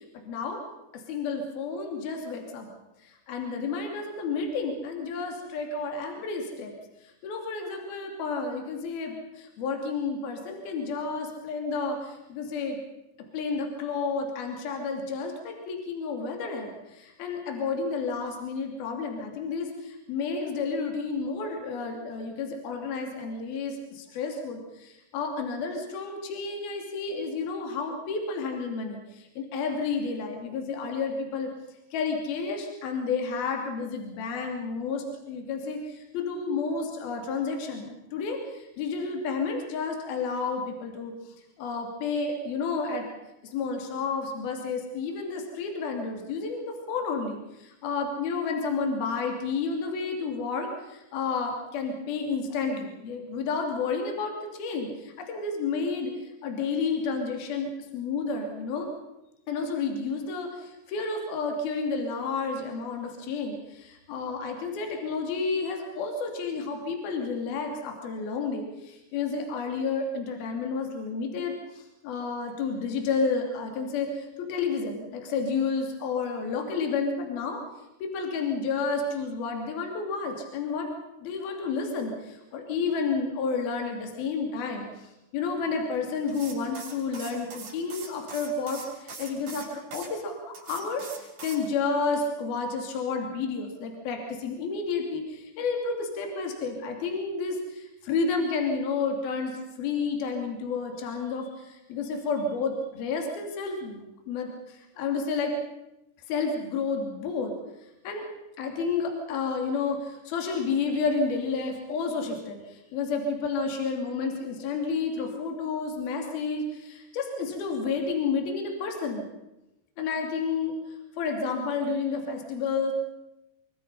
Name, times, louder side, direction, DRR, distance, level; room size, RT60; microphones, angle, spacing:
voice 1, 0.3-0.6 0.9-2.7 3.0-6.7 7.2-12.8 13.3-31.5 31.9-41.1 41.6-43.1 43.4-56.1 56.4-58.9 59.5-77.6 78.0-80.9 81.2-85.1 85.3-90.3 90.7-91.1 91.4-105.5 106.3-107.5 108.0-108.2 108.6-119.3 120.0-120.7 121.2-122.9, left 4 dB, 60° left, 3 dB, 4.4 m, -31 dB
sound 1, 86.3-90.1 90.6-91.6, right 4 dB, 70° right, 8.0 m, -42 dB
25.0 x 24.5 x 5.6 m, 0.94 s
omnidirectional pair, 5.0 m